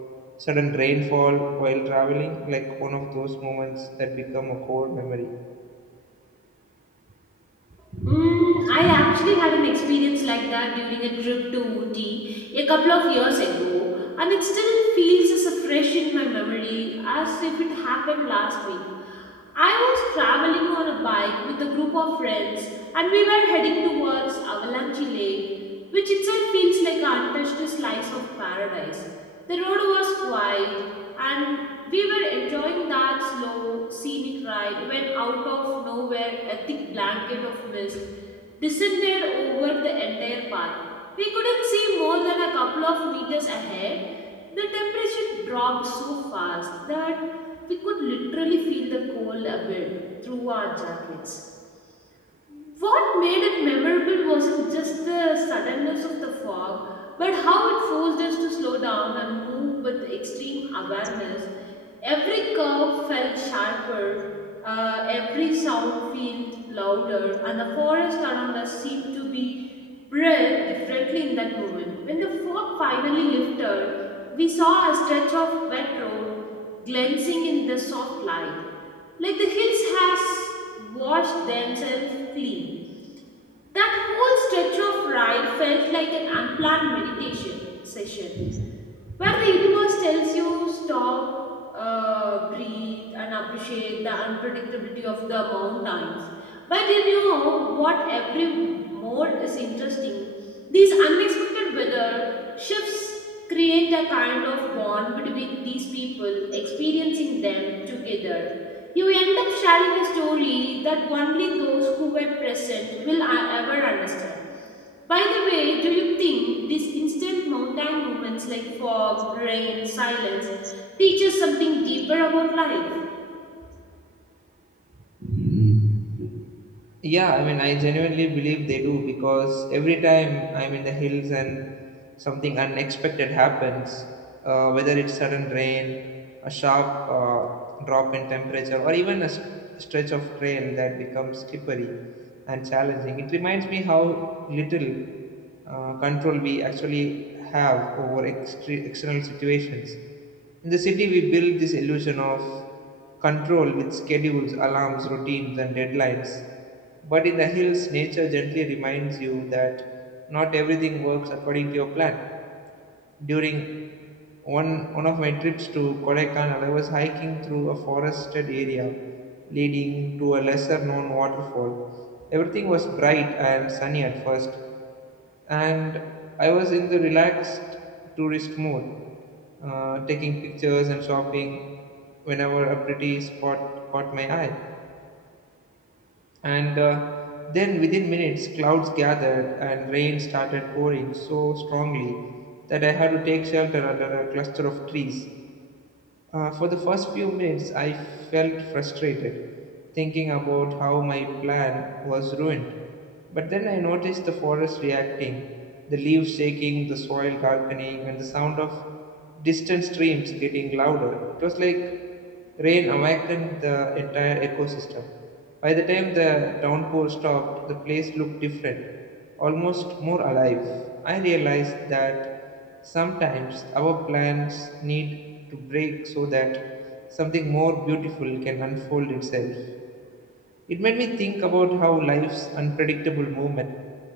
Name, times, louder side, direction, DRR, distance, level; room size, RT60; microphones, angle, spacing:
voice 1, 0.4-5.3 7.9-8.2 8.8-9.0 88.4-88.7 89.2-89.3 125.2-126.4 127.0-131.6 132.2-134.0 134.4-136.0 136.4-137.5 137.9-139.4 139.9-141.9 142.5-145.0 145.6-149.9 150.6-152.5 153.2-156.4 157.0-159.8 160.3-162.2 163.2-163.7 164.4-169.0 169.5-171.8 172.3-174.5 175.5-176.0 176.4-177.6 178.2-178.9 179.6-181.6 182.2-184.6 186.4-187.1 187.5-192.2 192.7-195.2 196.3-198.1 198.3-199.3 200.0-202.7 203.3-205.4 205.9-208.8 209.4-211.8 212.6-215.1 215.6-218.8 219.4-220.7 221.0-222.3 222.9-225.2 225.5-226.6 227.2-229.6 230.7-233.6, right 3 dB, 35° right, 8 dB, 0.9 m, -24 dB
voice 2, 8.0-18.8 19.1-22.7 22.9-25.5 25.9-29.0 29.5-30.8 31.2-38.0 38.6-40.8 41.2-44.0 44.5-47.3 47.7-50.0 50.2-51.4 52.5-61.5 62.0-64.3 64.6-69.5 70.1-74.0 74.3-76.4 76.8-78.6 79.2-80.5 80.8-82.7 83.7-87.5 87.8-88.4 89.2-91.4 91.7-100.3 100.7-103.1 103.5-108.5 108.9-114.4 115.1-122.9, equal, 10° left, -4 dB, 3.2 m, -23 dB
17.5 x 16.5 x 4.8 m, 2.4 s
head